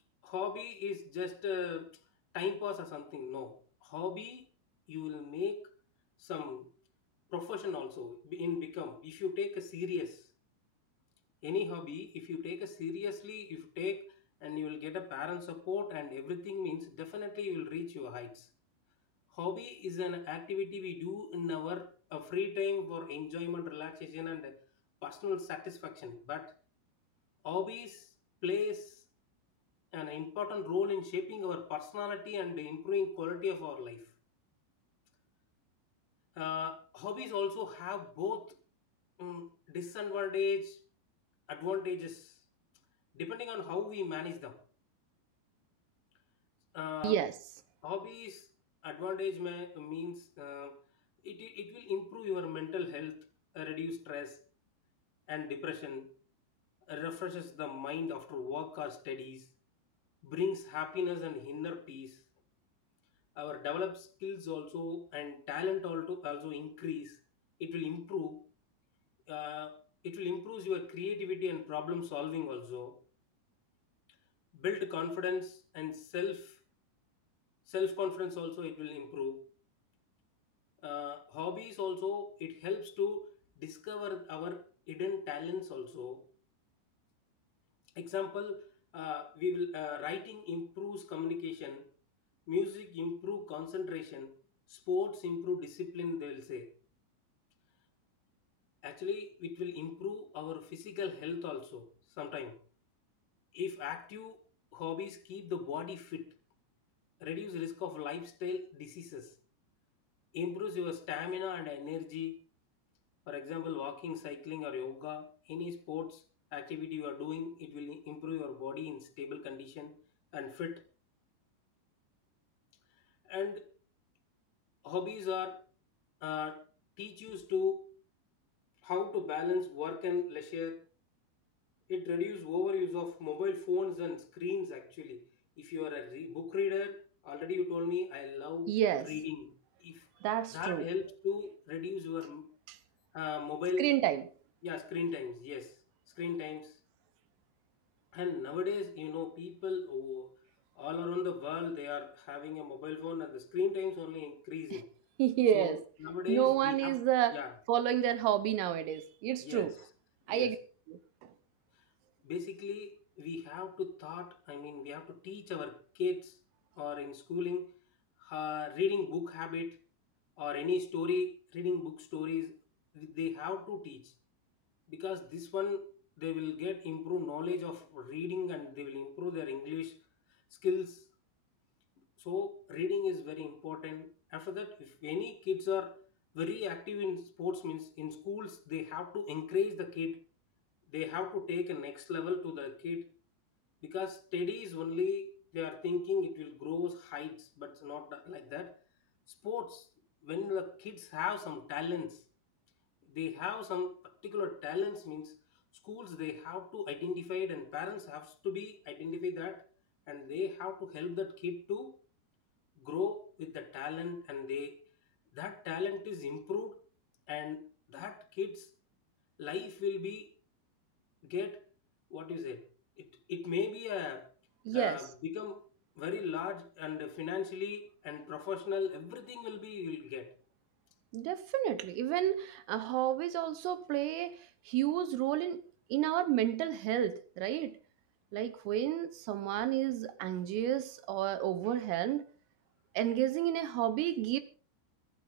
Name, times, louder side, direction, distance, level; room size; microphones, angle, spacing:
voice 1, 0.2-1.9 2.3-4.5 4.9-5.6 6.2-6.7 7.3-10.2 11.4-14.0 14.4-18.5 19.3-24.5 25.0-26.5 27.4-28.1 28.4-29.0 29.9-34.0 36.4-38.5 39.2-40.8 41.5-42.3 43.1-44.6 46.7-47.2 47.8-48.5 48.8-50.8 51.2-53.2 53.5-54.4 55.3-56.1 56.9-59.5 60.2-62.2 63.4-67.2 67.6-68.4 69.3-69.8 70.0-72.9 74.5-76.6 77.7-79.4 80.8-83.3 83.6-86.2 88.0-88.6 88.9-91.8 92.5-94.3 94.7-96.7 98.8-101.9 102.2-102.6 103.5-104.4 104.7-106.3 107.2-109.3 110.3-112.4 113.3-116.2 116.5-119.9 120.3-120.8 123.3-123.7 124.8-125.6 126.2-126.6 127.0-127.8 128.8-130.8 131.9-135.2 135.6-138.7 139.0-139.5 139.8-140.1 140.5-142.5 143.1-143.9 144.6-145.7 146.2-146.7 148.1-150.3 150.8-154.8 155.5-157.0 157.3-157.5 159.4-159.7 160.3-160.5 162.2-166.4 166.8-167.7 168.2-169.8 170.4-172.5 172.9-174.1 174.9-175.8 176.2-180.0 180.6-181.0 182.2-185.9 186.3-190.2 190.9-193.0 193.8-195.3 195.5-198.7 199.4-199.9 200.2-202.2 203.0-203.9 204.2-205.3 205.8-209.6 210.1-211.9 212.8-214.8 215.3-216.8 217.3-217.6 217.9-218.7 219.4-220.3 221.2-221.6 222.1-222.6 223.0-224.3 224.7-225.6 226.0-230.3, left 6 dB, 55° left, 2.6 m, -37 dB
voice 2, 138.7-139.1 140.2-140.9 142.7-142.8 143.8-144.2 154.7-154.8 155.2-155.8 156.3-157.4 157.7-159.7 160.3-160.6 160.9-161.0 224.7-225.0 231.1-234.4 234.7-235.6 235.9-237.7 238.3-242.2 243.0-244.4, right 12 dB, 80° right, 3.7 m, -30 dB
24.0 x 9.4 x 4.0 m
omnidirectional pair, 6.0 m